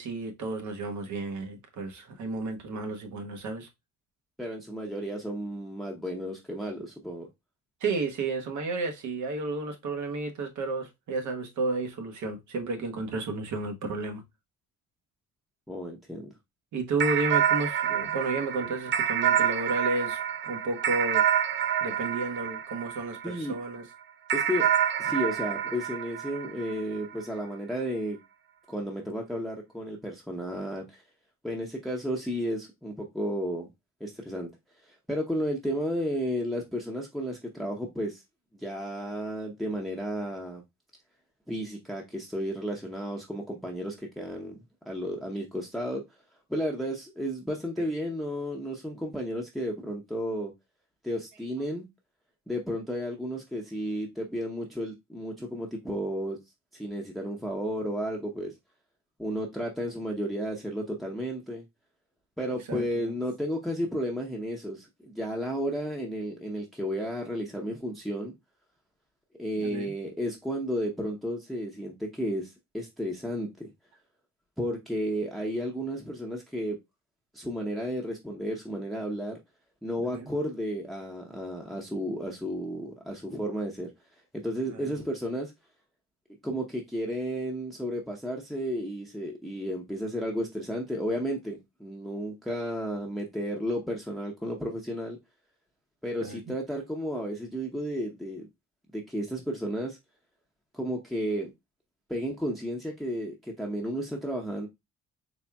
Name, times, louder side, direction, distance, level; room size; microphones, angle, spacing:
voice 1, 0.0-3.7 7.8-14.2 16.7-21.2 21.8-23.8 47.8-47.9 62.7-63.1 69.6-69.9 80.0-80.3 84.7-84.9 96.2-96.4, right 3 dB, 70° right, 1.2 m, -32 dB
voice 2, 4.4-7.3 15.7-16.3 23.2-23.6 24.3-24.7 25.0-28.2 28.7-31.0 31.4-33.7 34.0-34.5 34.8-38.2 38.5-40.6 41.5-44.6 44.9-46.0 46.5-50.5 51.0-51.9 52.5-56.4 56.7-58.5 59.2-61.6 62.4-68.3 69.4-73.7 74.6-76.8 77.3-79.4 79.8-83.9 84.3-85.5 86.4-95.2 96.0-98.5 98.9-100.0 100.7-101.5 102.1-104.7, equal, ahead, 0.8 m, -33 dB
sound 1, 17.0-23.6 24.3-27.1, right 9 dB, 40° right, 0.4 m, -27 dB
4.2 x 3.4 x 2.2 m
cardioid pair, 90°, 30 cm